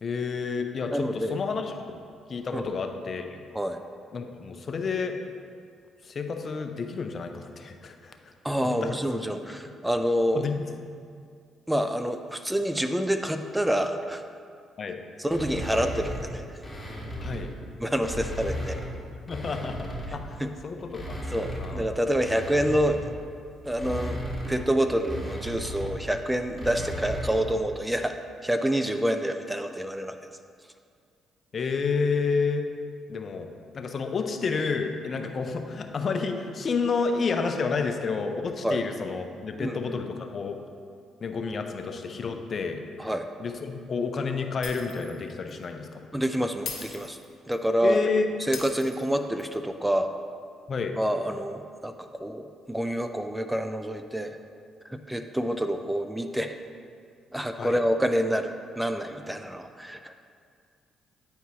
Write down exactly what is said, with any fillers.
ええ、いや、ちょっとそなのでの話も聞いたことがうん。あって、はい。なんかもうそれで生活できるんじゃないかって思ああ、ったりする。もちろんもちろん。ああ、できます。の、まあ、あの、普通に自分で買ったら、はい。その時に払ってるんでね。はい。上乗せされて。あ、そういうことか。そう。だから例えばひゃくえんの、あの、ペットボトルのジュースをひゃくえん出して買買おうと思うと、いや、ひゃくにじゅうごえんだよみたいなこと言われるわけです。ええ、でも、なんかその落ちてる、えなんかこう、あまり品のいい話ではないですけど、落ちているそはの、ね、ペい。うットボトルとん。かこう、ね、ゴミ集めとして拾って、はで、そのこうお金に換えるみたいなのできたりしないんですか？い。できますもん、できます。だから、生え活に困ってる人とか、ー、はい。まあ、あの、なんかこう、ゴミ箱を上から覗いて、ペットボトルをこう見て、あ、こはい。れはお金になる、なんないみたいなの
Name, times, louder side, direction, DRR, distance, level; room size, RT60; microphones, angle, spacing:
voice 1, 0.0-2.0 2.3-3.4 4.1-5.2 6.0-8.3 8.6-9.0 10.3-10.5 14.8-15.0 17.2-17.5 19.3-21.2 21.6-21.9 31.5-32.7 33.1-33.5 33.7-40.6 41.2-42.8 43.4-46.1 47.8-48.3 50.7-51.0 57.6-57.8, left 5 dB, 50° left, 5 dB, 0.6 m, -30 dB
voice 2, 0.9-1.3 2.5-2.6 3.5-3.8 8.4-10.5 11.7-14.2 15.2-16.6 17.8-18.8 20.4-20.5 21.3-23.1 23.7-24.2 24.5-28.2 28.4-30.3 38.6-38.8 39.6-40.0 43.0-43.3 46.1-47.2 47.4-48.0 48.5-50.1 51.0-54.4 54.8-56.6 57.3-58.5 58.8-60.1, equal, 10° right, 7 dB, 0.4 m, -27 dB
sound 1, 15.3-17.5 17.9-20.3 20.8-27.5, equal, 10° left, 1.5 m, -36 dB
Shatter, 44.6-45.2 45.5-45.6 46.6-47.7 48.5-49.5, left 6 dB, 70° left, 1.0 m, -39 dB
9.3 x 4.5 x 2.8 m, 2.2 s
supercardioid pair, 55°, 0 cm